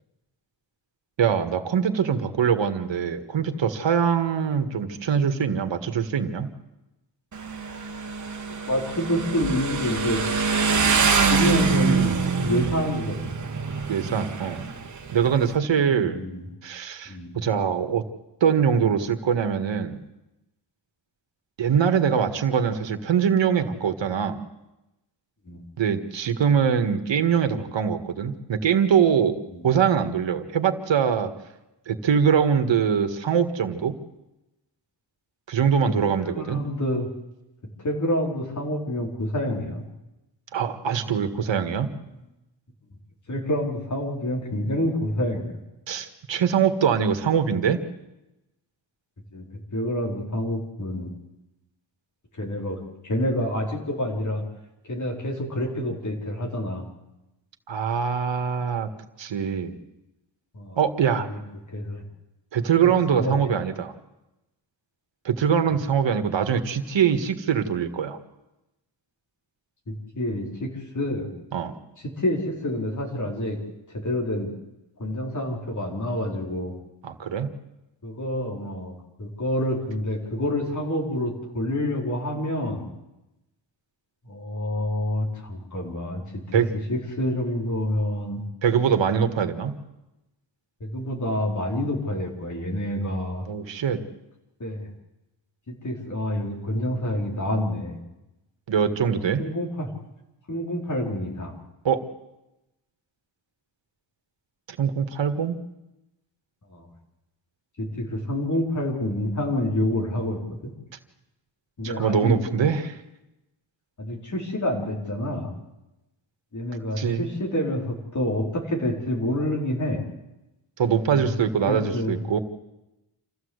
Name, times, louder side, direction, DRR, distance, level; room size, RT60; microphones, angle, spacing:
voice 1, 1.2-6.5 13.9-14.7 15.1-16.2 16.6-18.0 18.4-20.0 21.6-24.4 25.8-29.4 29.6-31.3 31.9-34.0 35.5-36.6 40.5-41.9 45.9-47.8 57.7-58.9 59.2-59.8 60.8-61.3 62.5-63.9 65.3-68.2 71.5-71.8 77.0-77.5 86.5-86.7 88.6-89.8 93.5-94.0 98.7-99.5 101.8-102.0 104.8-105.6 111.8-113.0 117.0-117.3 120.8-122.4, right 7 dB, 80° right, 8 dB, 1.8 m, -23 dB
Motorcycle, 7.3-15.6, right 5 dB, 40° right, 1.7 m, -25 dB
voice 2, 8.5-10.2 11.3-13.2 15.9-16.5 17.1-17.3 25.4-25.6 29.5-29.7 35.8-35.9 36.2-37.1 37.8-39.8 43.3-45.6 49.3-49.5 49.7-51.1 52.4-54.4 54.8-56.8 60.5-60.8 61.2-61.4 61.7-62.0 62.8-63.5 69.9-71.3 72.0-73.6 73.9-74.5 75.0-76.8 78.0-82.9 84.2-86.6 86.9-88.4 90.8-93.5 94.6-94.9 95.7-98.0 99.4-99.9 100.5-101.5 106.7-106.9 107.8-110.7 111.8-112.4 114.0-115.5 116.5-120.0 121.1-121.3 121.7-122.4, left 1 dB, 40° left, -1 dB, 4.5 m, -28 dB
27.0 x 15.0 x 8.1 m, 0.95 s
wide cardioid pair, 175°, 44 cm